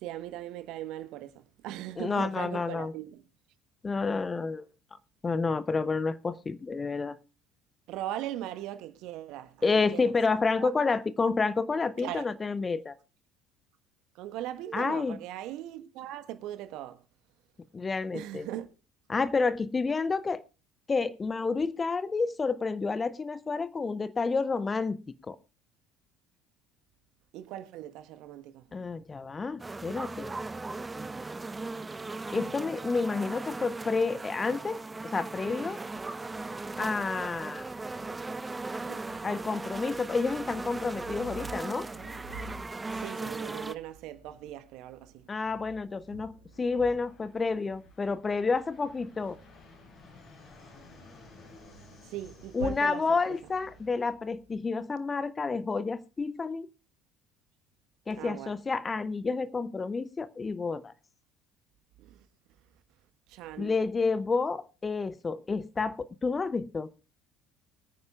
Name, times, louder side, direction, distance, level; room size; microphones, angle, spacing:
voice 1, 0.0-3.2 7.9-10.1 10.6-10.7 12.0-12.2 14.1-17.0 18.1-18.7 27.3-28.7 31.8-31.9 42.9-45.2 52.0-53.4 58.1-58.5 62.0-62.3 63.3-63.7, right 13 dB, 55° right, 1.2 m, -39 dB
voice 2, 2.0-2.9 3.8-4.6 5.2-7.2 9.6-12.9 14.7-15.2 17.7-18.5 19.1-20.4 20.9-25.0 25.2-25.4 28.7-30.3 32.3-34.8 35.1-35.8 36.8-37.7 39.2-41.9 45.3-46.3 46.6-49.4 52.5-56.7 58.1-60.9 63.6-66.9, left 4 dB, 25° left, 0.8 m, -29 dB
sound 1, 29.6-43.7, right 3 dB, 15° right, 0.6 m, -38 dB
Purr, 35.9-54.6, right 3 dB, 80° right, 2.2 m, -50 dB
Fixed-wing aircraft airplane, 46.5-54.1, left 3 dB, 45° left, 7.3 m, -55 dB
23.5 x 9.5 x 2.3 m
figure-of-eight pair, 60°, 0 cm